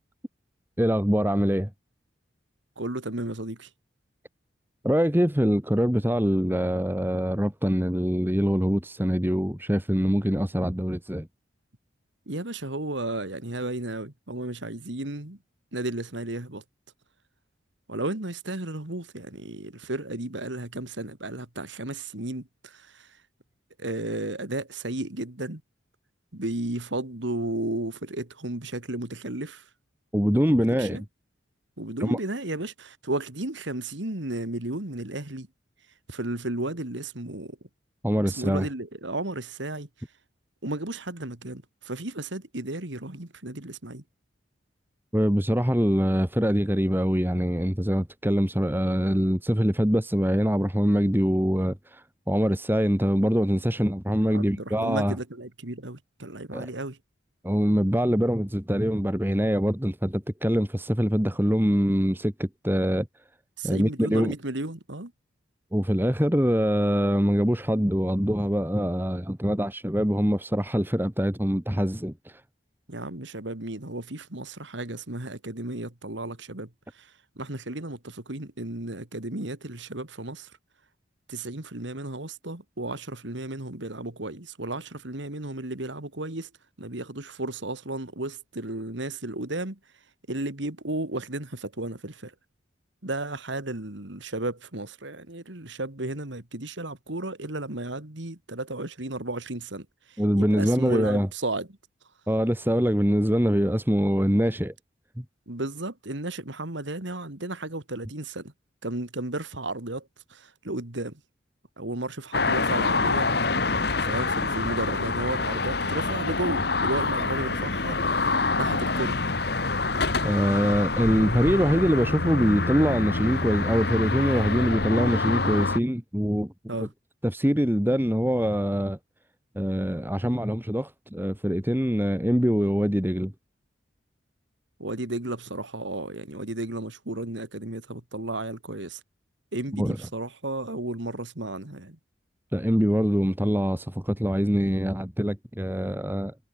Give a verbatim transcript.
ايه الاخبار؟ عامل ايه؟ كله تمام يا صديقي. رايك ايه في القرار بتاع ال- آه، الرابطه ان ال- يلغوا الهبوط السنه دي، وشايف انه ممكن ياثر على الدوري ازاي؟ يا باشا، هو يعني هي باينة أوي، هما مش عايزين نادي الإسماعيلي يهبط، ولو إنه يستاهل الهبوط. يعني الفرقة دي بقالها كام سنة، بقالها بتاع خمس سنين. آه، أداء سيء جدا، بيفضوا فرقتهم بشكل متخلف. وبدون بناء مفيش يعني. وبدون هم بناء يا باشا. واخدين خمسين مليون من الأهلي في ال... في الواد اللي اسمه عمر اسمه إيه؟ الواد الساعي. اللي عمر الساعي، وما جابوش حد مكانه. ففي فساد إداري رهيب في نادي الإسماعيلي. بصراحه الفرقه دي غريبه قوي، يعني انت زي ما بتتكلم صرا- آه، الصيف اللي فات بس بقى يلعب عبد الرحمن مجدي و- وعمر الساعي. انت برضو ما تنساش ان عبد الرحمن مجدي عبد الرحمن مجدي متباع، ده كان لعيب كبير قوي، كان لعيب عالي قوي. او متباع لبيراميدز تقريبا بأربعينية برضه. فانت بتتكلم في الصيف اللي فات داخل لهم سكه آه، تسعين مية مليون ولا مليون. مية مليون، اه. وفي الاخر آه، ما جابوش حد وقضوها بقى آه، اعتماد على الشباب، وهم بصراحة الفرقة بتاعتهم تحزن. يا عم شباب مين؟ هو في في مصر حاجة اسمها أكاديمية تطلع لك شباب؟ ما احنا خلينا متفقين إن أكاديميات الشباب في مصر تسعين في المية منها واسطة، وعشرة في المية منهم بيلعبوا كويس، والعشرة في المية منهم اللي بيلعبوا كويس ما بياخدوش فرصة أصلا وسط الناس القدام اللي بيبقوا واخدينها فتوانة في الفرقة. ده حال الشباب في مصر. يعني الشاب هنا ما يبتديش يلعب كورة إلا لما يعدي تلاتة وعشرين اربعة وعشرين سنة، يبقى بالنسبة لنا اسمه لاعب بيبقى صاعد. اه لسه اقول لك، بالنسبة لنا بيبقى اسمه الناشئ. بالظبط، الناشئ محمد هاني عندنا حاجة وتلاتين سنة، كان كان بيرفع عرضيات لقدام. أول مرة أشوف حد بيرفع العرضية فاهم في في المدرج. يعني هو العرضيات بترفع لجوه، دلوقتي عمال يرفعها ناحية الكورة. آه الفريق الوحيد اللي بشوفه بيطلع ناشئين كويس، او الفريقين الوحيدين اللي بيطلعوا ناشئين كويسين، و- اه، وتفسيري لده ان هو آه عشان ما عليهمش ضغط، آه فرقتين آه انبي ووادي دجلة. وادي دجلة بصراحة، اه يعني وادي دجلة مشهورة إن أكاديميتها بتطلع عيال كويسة. إنبي دي بصراحة أول مرة أسمع عنها يعني. لا انبي برضه مطلع صفقات، لو عايزني اعدلك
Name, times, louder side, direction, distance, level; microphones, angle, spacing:
voice 1, 0.8-1.7 4.8-11.3 30.1-31.0 32.0-32.2 38.0-38.7 45.1-55.2 56.5-56.7 57.4-63.1 63.6-64.3 65.7-72.4 100.2-101.3 102.3-104.7 105.2-105.3 120.2-126.5 127.2-129.0 129.6-133.3 139.8-140.0 142.5-146.3, equal, 10° right, 2.1 m, -24 dB
voice 2, 2.8-3.7 12.3-15.4 15.7-16.6 17.9-23.2 23.8-25.6 26.3-29.7 30.5-31.0 31.8-35.5 36.1-37.6 38.2-39.9 40.6-44.0 54.3-57.0 63.6-65.1 72.9-80.5 81.3-86.5 86.8-89.8 90.3-92.3 93.0-101.8 105.5-108.5 108.8-111.2 111.8-113.5 114.0-118.0 118.6-119.3 120.7-120.8 126.7-126.9 134.8-139.0 139.5-142.0, right 2 dB, 70° right, 2.5 m, -33 dB
sound 1, 112.3-125.8, left 3 dB, 55° left, 1.6 m, -26 dB
head